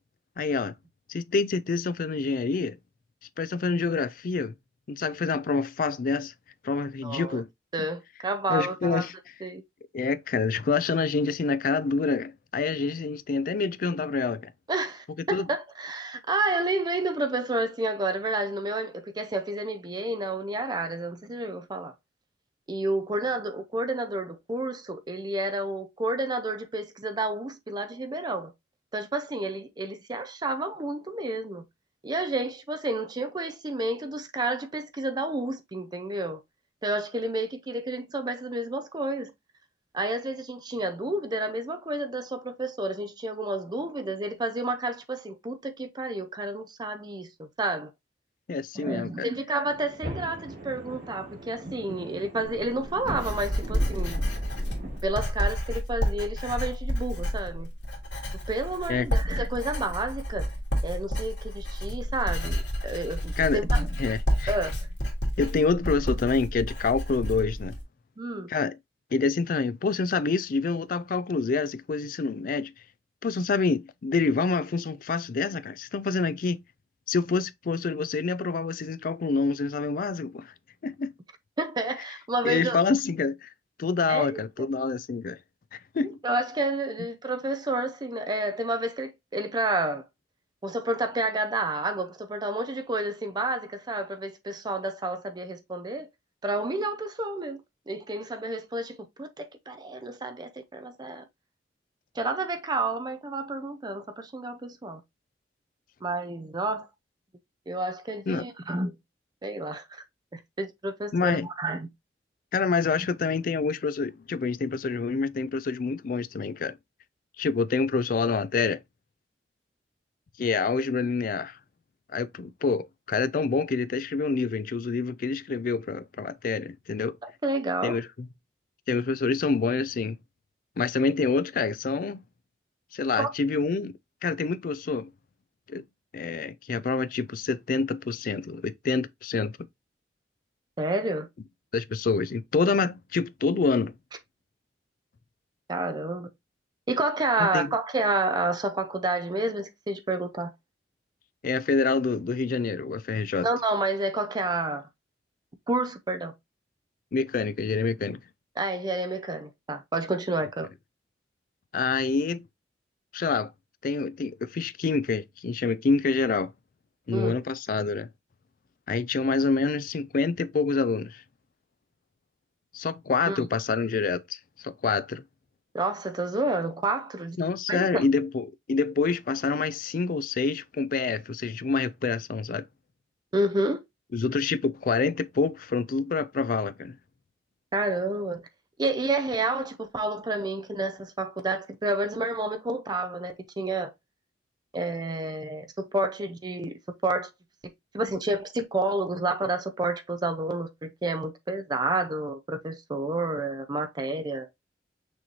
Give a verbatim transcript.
Aí, ó. Vocês têm certeza que estão fazendo engenharia? Vocês parecem que estão fazendo geografia. Não sabe fazer uma prova fácil dessa? Prova ridícula. Nossa, Eu acabava com a esculacho. nota seis. É, cara, esculachando a gente assim na cara dura, cara. Aí a gente, a gente tem até medo de perguntar pra ela, cara. Porque tudo. Ah, eu lembrei do professor assim agora, é verdade. No meu, porque assim, eu fiz M B A na Uniararas, eu não sei se você já ouviu falar. E o coordenador, o coordenador do curso, ele era o coordenador de pesquisa da U S P lá de Ribeirão. Então, tipo assim, ele, ele se achava muito mesmo. E a gente, tipo assim, não tinha conhecimento dos caras de pesquisa da U S P, entendeu? Então, eu acho que ele meio que queria que a gente soubesse as mesmas coisas. Aí, às vezes, a gente tinha dúvida, era a mesma coisa da sua professora. A gente tinha algumas dúvidas e ele fazia uma cara, tipo assim, puta que pariu, o cara não sabe isso, sabe? É assim mesmo, Você cara. ficava até sem graça de perguntar, porque assim, ele fazia, ele não falava, mas tipo assim, pelas caras que ele fazia, ele chamava a gente de burro, sabe? Tipo, pelo amor de É, Deus, isso é coisa básica. É, não sei o que vestir, sabe? É, cara, você tá- é. ah, Eu tenho outro professor também, que é de cálculo dois, né? hum, Cara, ele é assim também. Pô, você não sabe isso? Devia voltar pro cálculo zero, essa coisa de ensino médio. Pô, você não sabe derivar uma função fácil dessa, cara? Vocês estão fazendo aqui? Se eu fosse professor de vocês, eu não ia aprovar vocês em cálculo, não. Vocês não sabem o básico, pô. uma vez Ele eu, fala assim, cara. Toda aula, é, cara. Toda aula é assim, cara. eu acho que é de professor, assim, né? É, tem uma vez que ele, ele pra. Começou a perguntar pH da água, começou a perguntar um monte de coisa assim básica, sabe? Pra ver se o pessoal da sala sabia responder, pra humilhar o pessoal mesmo. E quem não sabia responder, tipo, puta que pariu, não sabia essa informação. Tinha nada a ver com a aula, mas tava lá perguntando, só pra xingar o pessoal. Mas, nossa, eu acho que é Não, de, sei lá, é de professor. mas, cara, mas eu acho que eu também tenho alguns professores. Tipo, a gente tem professores ruins, mas tem professores muito bons também, cara. Tipo, eu tenho um professor lá da matéria que é álgebra linear. Aí, pô, o cara é tão bom que ele até escreveu um livro. A gente usa o livro que ele escreveu pra, pra matéria, entendeu? Que Tem legal. os, tem os professores que são bons assim. Mas também tem outros, cara, que são, sei lá, tive um. Cara, tem muito professor é, que aprova tipo setenta por cento, oitenta por cento Sério? das pessoas. Em toda, ma- tipo, todo ano. Caramba. E qual que é Não a, tem. qual que é a, a sua faculdade mesmo? Esqueci de perguntar. É a Federal do, do Rio de Janeiro, o Não, F R J. não, mas é qual que é a, o curso, perdão. Mecânica, engenharia mecânica. Ah, engenharia mecânica. Tá, pode continuar, Cam. Aí, sei lá, tem, tem, eu fiz química, que a gente chama química geral, no Hum, ano passado, né? Aí tinham mais ou menos cinquenta e poucos alunos. Só quatro hum. passaram direto. Só quatro. Nossa, tá zoando? Quatro de Não, sério. cinquenta? E, depo e depois passaram mais cinco ou seis com P F, ou seja, tipo uma recuperação, sabe? Uhum. Os outros, tipo, quarenta e pouco foram tudo pra, pra vala, cara. Caramba. E, e é real, tipo, falam pra mim que nessas faculdades, que pelo menos meu irmão me contava, né, que tinha é, suporte de, suporte de, psi- tipo assim, tinha psicólogos lá pra dar suporte pros alunos, porque é muito pesado, professor, é, matéria.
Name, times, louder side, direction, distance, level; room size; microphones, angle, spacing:
voice 1, 0.4-0.7 1.1-2.8 3.4-4.5 4.9-6.3 6.6-7.5 8.5-9.1 9.9-14.5 15.3-15.5 48.5-49.3 58.9-59.1 63.4-63.6 64.0-64.5 65.4-67.8 68.5-68.8 69.1-72.7 73.2-76.6 77.1-80.5 80.8-81.1 82.4-83.5 83.8-85.4 85.7-86.2 108.3-108.5 111.1-111.5 112.5-116.8 117.4-118.8 120.4-121.6 122.1-127.2 127.8-128.3 128.9-130.2 130.8-132.2 132.9-133.9 134.2-135.1 135.7-135.8 136.1-139.6 141.7-144.0 147.4-147.7 151.4-153.5 157.1-158.2 161.7-162.5 163.1-163.5 163.8-166.5 167.1-168.1 168.9-171.2 172.7-175.2 177.4-182.6 184.1-187.0, left 4 dB, 50° left, 0.4 m, -27 dB
voice 2, 7.0-7.4 7.7-9.1 9.4-9.6 14.7-21.9 22.7-28.5 28.9-31.6 32.0-36.4 36.8-39.3 39.9-47.9 48.8-54.2 55.0-57.7 58.5-60.5 60.8-63.9 64.5-64.7 68.2-68.5 81.6-82.8 84.1-84.4 86.0-90.0 90.6-96.1 96.4-97.6 97.9-101.3 102.1-105.0 106.0-106.9 107.7-109.0 109.4-110.0 110.3-111.9 127.2-128.0 133.2-133.3 140.8-141.3 145.7-146.3 146.9-150.5 153.4-154.8 155.7-156.3 158.6-160.7 167.1-167.3 173.3-173.5 175.7-177.4 177.7-178.0 183.3-183.8 187.7-188.4 188.8-193.9 194.7-196.7 197.0-197.3 197.6-204.5, right 2 dB, 25° right, 0.5 m, -30 dB
sound 1, 49.7-55.0, right 1 dB, 50° right, 2.4 m, -40 dB
Writing, 52.4-67.8, equal, 90° left, 2.0 m, -30 dB
6.2 x 3.1 x 2.8 m
head